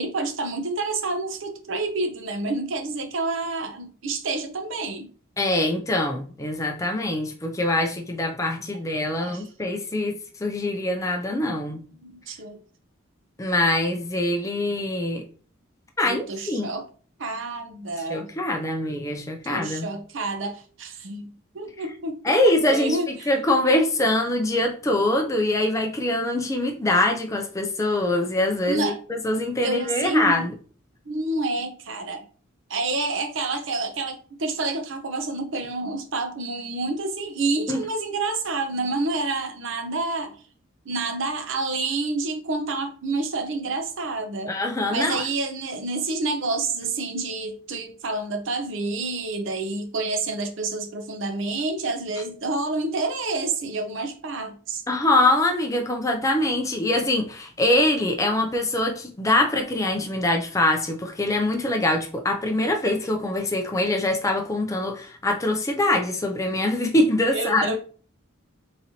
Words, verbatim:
pode estar muito interessada no fruto proibido, né? Mas não quer dizer que ela esteja também. É, então, exatamente, porque eu acho que da parte dela, não sei se surgiria nada, não. Mas ele. Ah, Eu tô enfim. chocada. Chocada, amiga, Tô chocada. chocada. É isso, a gente fica conversando o dia todo e aí vai criando intimidade com as pessoas e às vezes as Não, pessoas entendem eu meio sem. errado. Não é, cara. Aí é aquela, aquela, aquela que eu te falei que eu tava conversando com ele, uns papos muito assim, íntimos, mas engraçado, né? Mas não era nada, nada além de contar uma, uma história engraçada. Aham, Mas não. aí, ne- nesses negócios assim de tu ir falando da tua vida e conhecendo as pessoas profundamente, às vezes rola um interesse em algumas partes. Rola, amiga, completamente. E assim, ele é uma pessoa que dá pra criar intimidade fácil, porque ele é muito legal. Tipo, a primeira vez que eu conversei com ele, eu já estava contando atrocidades sobre a minha vida, Eu sabe? não.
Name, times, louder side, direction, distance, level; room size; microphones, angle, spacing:
voice 1, 0.0-5.1 9.2-9.4 11.5-11.6 12.0-12.6 16.0-16.8 17.2-18.3 19.4-22.4 22.7-23.3 28.7-29.0 29.6-30.5 31.1-32.3 32.7-40.4 40.9-44.5 44.9-54.8 67.3-67.8, right 3 dB, 65° right, 0.7 m, -28 dB
voice 2, 5.4-10.1 10.4-11.8 13.4-15.2 16.0-16.7 18.1-19.9 22.2-23.0 23.3-30.5 37.7-37.8 44.5-45.3 54.9-67.7, left 1 dB, 15° left, 0.4 m, -23 dB
3.9 x 2.9 x 2.8 m
head